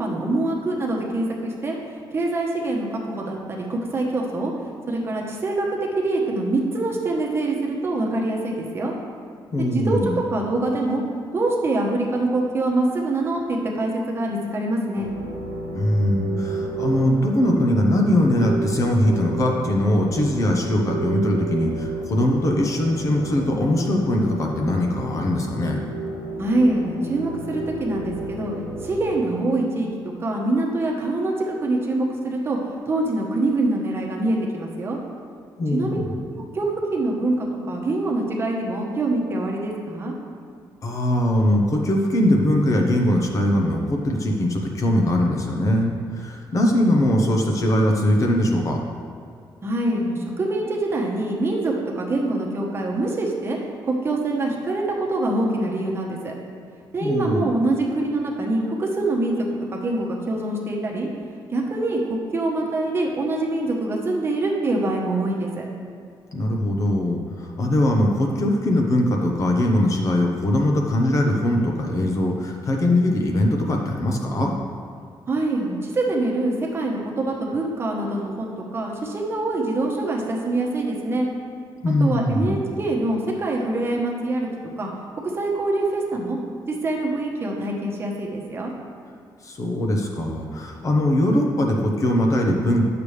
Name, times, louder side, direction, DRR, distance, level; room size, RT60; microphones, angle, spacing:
voice 1, 0.0-1.8 2.1-4.5 4.9-5.7 6.0-8.9 9.6-10.0 10.3-11.0 11.3-15.1 26.4-28.5 28.8-32.6 32.9-35.0 35.7-36.0 36.5-40.1 49.6-53.6 53.8-56.3 56.9-61.1 61.5-65.6 75.3-81.3 82.0-84.5 84.8-84.9 85.2-86.4 86.7-88.7, right 2 dB, 30° right, -1 dB, 1.1 m, -24 dB
voice 2, 9.5-10.2 15.7-25.8 35.6-36.2 40.8-48.8 57.0-57.4 66.3-74.5 81.8-82.6 89.4-92.8, left 1 dB, 40° left, 1 dB, 0.9 m, -21 dB
sound 1, 14.9-29.1, right 2 dB, 80° left, 1.8 m, -32 dB
10.5 x 6.8 x 3.3 m, 2.3 s
wide cardioid pair, 160°, 8 cm